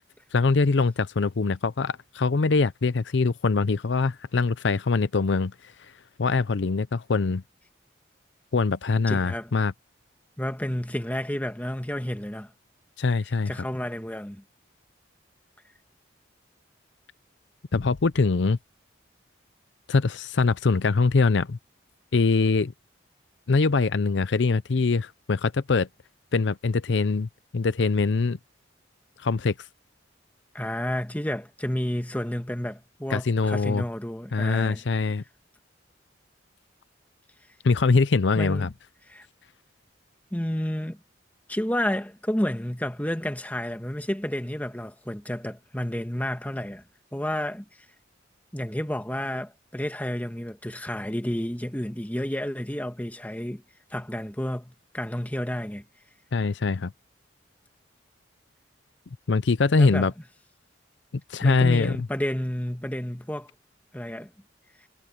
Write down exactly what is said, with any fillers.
นักท่องเที่ยวที่ลงจากสุวรรณภูมิเนี่ยเขาก็เขาก็ไม่ได้อยากเรียกแท็กซี่ทุกคนบางทีเขาก็นั่งรถไฟเข้ามาในตัวเมืองเพราะว่า Airport Link เนี่ยก็ควรควรแบบพัฒนาจริงครับมากว่าเป็นสิ่งแรกที่แบบนักท่องเที่ยวเห็นเลยเนาะใช่ใช่ครับจะเข้ามาในเมืองแต่พอพูดถึงสสนับสนุนการท่องเที่ยวเนี่ยเอนโยบายอันหนึ่งอะเคยได้ยินไหมที่เหมือนเขาจะเปิดเป็นแบบ entertain entertainment complex อ่าที่จะจะมีส่วนหนึ่งเป็นแบบพวกคาสิโนคาสิโนดูอ่าอ่าใช่มีความคิดเห็นว่าไงมันบ้างครับอืมคิดว่าก็เหมือนกับเรื่องกัญชาแหละมันไม่ใช่ประเด็นที่แบบเราควรจะแบบมาเน้นมากเท่าไหร่อ่ะเพราะว่าอย่างที่บอกว่าประเทศไทยเรายังมีแบบจุดขายดีๆอย่างอื่นอีกเยอะแยะเลยที่เอาไปใช้ผลักดันพวกการท่องเที่ยวได้ไงใช่ใช่ครับบางทีก็จะแล้วแบบเห็นแบบใช่ มันก็มีประเด็นประเด็นพวกอะไรอะ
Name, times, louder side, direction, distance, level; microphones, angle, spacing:
voice 1, 0.3-5.5 6.2-7.4 8.5-9.7 13.0-13.5 17.7-18.6 19.9-21.6 22.1-22.7 23.5-25.9 26.3-28.4 29.2-29.5 33.1-33.8 34.3-35.2 37.6-38.7 56.3-56.9 59.3-60.1 61.3-62.1, left 4 dB, 70° left, 0.6 m, -23 dB
voice 2, 9.1-9.5 10.4-12.5 13.5-14.4 30.5-34.8 38.4-38.7 39.1-39.3 40.3-41.0 41.5-46.8 47.1-47.9 48.5-53.6 53.9-55.8 59.8-60.1 61.4-63.5 63.9-64.3, equal, 10° left, 1.4 m, -31 dB
head